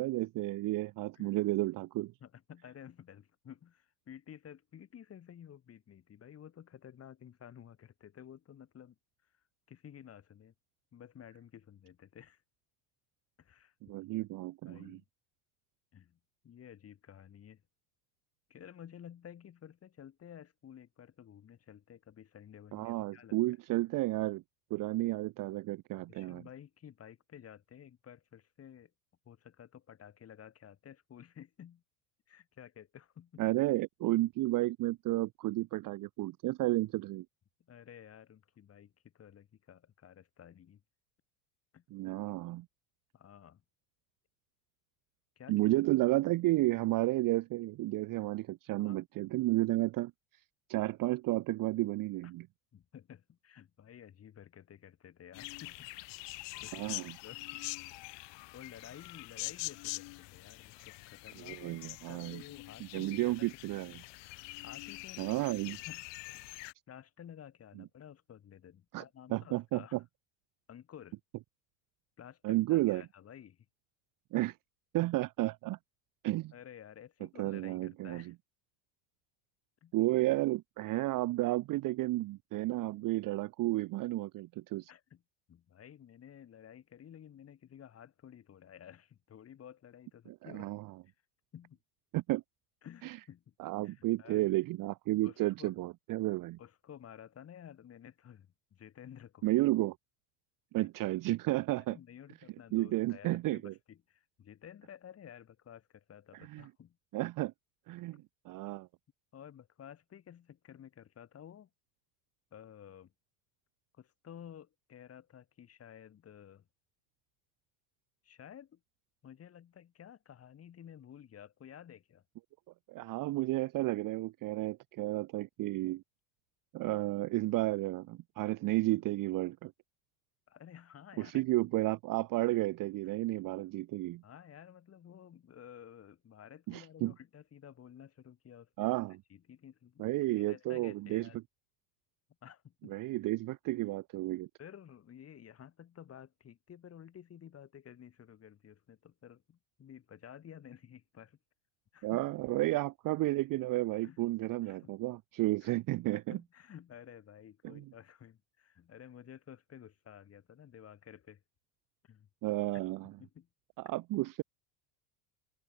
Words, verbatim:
जैसे ये हाथ मुझे दे दो ठाकुर। अरे बिल्कुल। पीटी सर पीटी सर से ही वो बीत नहीं थी भाई, वो तो खतरनाक इंसान हुआ करते थे, वो तो मतलब किसी की ना सुने, बस मैडम की सुन लेते थे। वही बात है भाई। भाई ये अजीब कहानी है। खैर मुझे लगता है कि फिर से चलते हैं स्कूल, एक बार तो घूमने चलते हैं कभी संडे वनडे में, हाँ क्या स्कूल लगता है? चलते हैं यार, पुरानी यादें ताज़ा करके आते हैं ऋषभ यार। भाई की बाइक पे जाते हैं एक बार फिर से, हो सका तो पटाखे लगा के आते हैं स्कूल में। क्या कहते हो? अरे उनकी बाइक में तो अब खुद ही पटाखे फूटते हैं साइलेंसर से। अरे यार उनकी बाइक की तो अलग ही का, कारस्तानी है। हाँ। हाँ। क्या मुझे कहते तो लगा था कि हमारे जैसे जैसे हमारी कक्षा में हाँ। बच्चे थे, मुझे लगा था चार पांच तो आतंकवादी बन ही जाएंगे। भाई अजीब हरकतें करते थे यार। कुछ भी हाँ। मतलब, वो लड़ाई लड़ाई जैसे करते थे यार, मतलब खतरनाक अरे वाली। और यार वो हाथ में वो जंगलियों की डंडा भी नहीं तरह। था, हाथ ही तोड़ दिया हाँ। उसका। प्लास्टर लगा के आना पड़ा उसको अगले दिन, क्या नाम था उसका? अंकुर। प्लास्टर लगा अंकुर के आया था भाई। था। अरे यार ऐसी कौन लड़ाई खतरनाक करता है? यार। वो यार है, आप आप भी लेकिन थे ना, आप भी लड़ाकू विमान हुआ करते थे उस। भाई मैंने लड़ाई करी लेकिन मैंने किसी का हाथ थोड़ी तोड़ा यार। थोड़ी बहुत लड़ाई तो सबकी होती हाँ। है। आप भी थे भाई लेकिन आपके भी चर्चे उसको बहुत थे अबे भाई। उसको मारा था ना यार मैंने तो, जितेंद्र को। मयूर को। अच्छा अच्छा। मयूर तो अपना दोस्त था यार, जितेंद्र को। मस्ती। जितेंद्र अरे यार बकवास कर रहा था बताओ। हाँ। और बकवास भी किस चक्कर में कर रहा था वो? अ, कुछ तो कह रहा था कि शायद शायद मुझे लगता है क्या कहानी थी, मैं भूल गया, आपको याद है क्या? हाँ मुझे ऐसा लग रहा है, वो कह रहा है तो कह रहा था कि अ, इस बार भारत नहीं जीतेगी वर्ल्ड कप। अरे हाँ उसी यार। के ऊपर आप आप अड़ गए थे कि नहीं नहीं भारत जीतेगी। हाँ यार मतलब वो अ, भारत के बारे में उल्टा सीधा बोलना शुरू किया उसने, हाँ भारत जीती थी भाई, भाई ये ऐसा तो कैसे यार? देशभक्त, भाई देशभक्ति की बात हो गई है तो। फिर ये यहाँ तक तो बात ठीक थी, फिर उल्टी सीधी बातें करनी शुरू कर दी उसने, तो फिर भी बचा दिया मैंने एक बार। हाँ भाई आपका भी, लेकिन अबे भाई खून गर्म रहता था शुरू से। अरे भाई कोई ना कोई। अरे मुझे तो उस पे गुस्सा आ गया था ना, दिवाकर पे। हाँ, आप गुस्से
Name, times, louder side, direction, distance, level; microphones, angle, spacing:
voice 1, 0.0-2.1 13.8-15.0 22.7-24.4 24.7-26.4 33.4-37.2 41.9-42.7 45.5-50.1 50.7-52.5 56.7-57.1 61.4-62.4 62.9-64.0 65.2-65.8 68.9-69.0 69.3-70.0 72.4-73.0 74.3-74.6 74.9-75.8 76.2-76.5 77.4-78.3 79.9-84.9 90.4-90.9 92.1-92.4 93.0-93.2 93.6-96.6 99.4-100.0 100.7-102.0 102.7-103.7 106.3-106.7 107.1-107.5 107.9-108.2 108.4-108.9 122.9-126.0 126.7-129.7 131.2-134.2 136.7-137.1 138.8-139.2 140.0-141.3 142.8-144.5 152.0-156.4 157.6-157.8 162.4-163.1 163.8-164.4, right 18 dB, 40° right, 0.9 m, -32 dB
voice 2, 2.2-9.0 9.7-10.5 10.9-12.4 13.4-13.7 14.7-15.0 15.9-16.2 16.4-17.6 18.5-23.4 26.0-28.9 29.3-31.8 32.3-33.4 37.7-40.8 41.7-41.8 43.1-43.6 45.4-45.5 48.8-49.0 50.8-50.9 52.7-55.9 56.6-57.6 58.5-63.9 64.6-65.4 65.9-66.1 66.9-70.0 70.7-71.2 72.2-73.7 76.5-78.3 79.8-79.9 84.9-85.2 85.5-90.7 91.5-91.8 92.8-93.5 93.8-94.5 95.2-95.7 96.6-99.4 100.7-101.1 101.8-107.0 108.1-108.2 109.3-111.7 112.5-113.1 114.0-116.7 118.2-118.8 119.2-122.2 130.5-131.5 134.0-138.9 139.3-140.1 140.4-141.4 142.4-142.9 144.6-151.4 151.9-152.2 154.0-154.2 154.6-155.0 155.6-155.7 156.1-161.4 162.0-162.3 163.2-163.5, left 9 dB, 30° left, 2.5 m, -53 dB
sound 1, 55.3-66.7, left 23 dB, 60° left, 3.3 m, -45 dB
cardioid pair, 135°, 49 cm